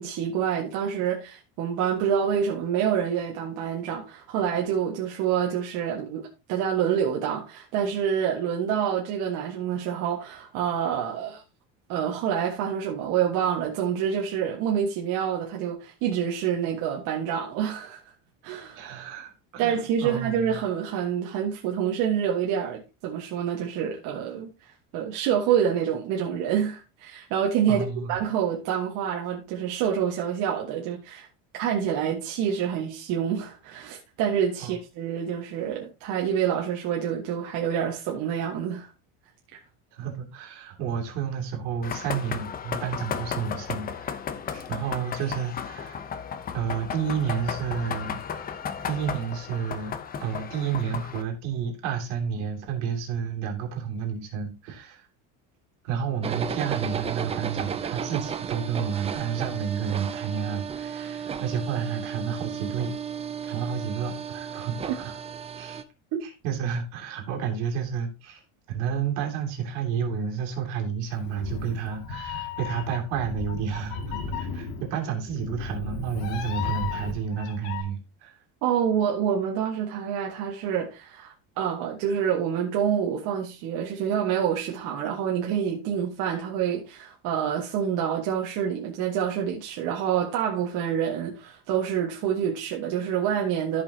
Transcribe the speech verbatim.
奇怪，当时我们班不知道为什么没有人愿意当班长，后来就就说就是大家轮流当，但是轮到这个男生的时候，呃呃，后来发生什么我也忘了，总之就是莫名其妙的，他就一直是那个班长了。但是其实他就是嗯，很很很普通，甚至有一点儿怎么说呢，就是呃呃社会的那种那种人，然后天天就满嗯。口脏话，然后就是瘦瘦小小的，就看起来气势很凶，但是其嗯实就是他因为老师说就就还有点儿怂的样子。我初中的时候三年班长都是女生，然后就是呃第一年是第一年是呃第一年和第二三年分别是两个不同的女生，然后我们第二年的那个班长他自己都跟我们班上的一个人谈恋爱，而且后来还谈了好几对，谈了好几个。就是我感觉就是可能班上其他也有人是受他影响吧，就被他被他带坏了，有点。就班长自己都谈了，那我们怎么不能谈？就有那种感觉。哦，我我们当时谈恋爱，他是，呃，就是我们中午放学是学校没有食堂，然后你可以订饭，他会呃送到教室里面，就在教室里吃，然后大部分人都是出去吃的，就是外面的。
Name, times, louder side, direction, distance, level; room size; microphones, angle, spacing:
voice 1, 0.0-11.4 11.9-18.0 18.4-18.9 19.6-24.5 24.9-31.3 31.6-38.9 39.5-39.6 78.6-93.8, right 8 dB, 60° right, 1.6 m, -27 dB
voice 2, 18.8-20.6 27.7-28.2 34.6-34.7 39.9-46.0 46.5-48.4 48.8-49.9 50.2-55.1 55.8-62.9 63.4-65.2 65.5-65.8 66.2-68.4 68.7-74.0 74.4-78.4, right 7 dB, 80° right, 2.9 m, -31 dB
sound 1, 41.8-51.2, left 7 dB, 25° left, 0.8 m, -34 dB
sound 2, 56.2-65.8, right 7 dB, 20° right, 0.4 m, -34 dB
Meow, 71.1-77.8, left 5 dB, 80° left, 2.3 m, -34 dB
14.0 x 5.5 x 2.8 m
cardioid pair, 155°, 34 cm